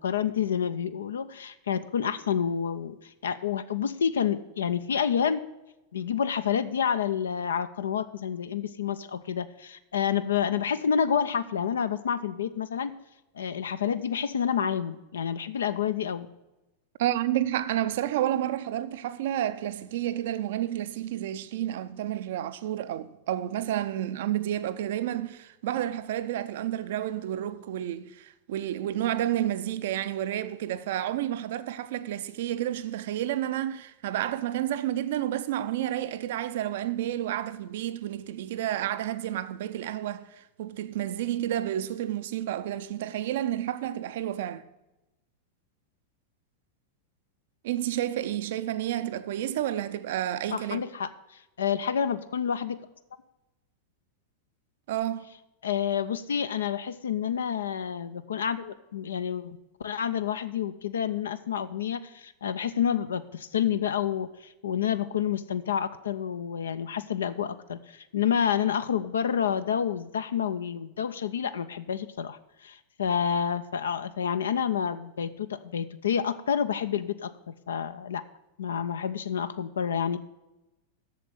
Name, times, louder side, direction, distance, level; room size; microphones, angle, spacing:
voice 1, 0.0-5.4 5.9-12.9 13.4-16.3 50.5-51.1 51.6-52.8 55.6-77.3 77.7-78.2 78.6-80.2, left 8 dB, 65° left, 0.5 m, -29 dB
voice 2, 17.0-44.6 47.6-50.8 54.9-55.3, right 12 dB, 55° right, 0.5 m, -30 dB
7.6 x 6.8 x 8.1 m
figure-of-eight pair, 90°, 0 cm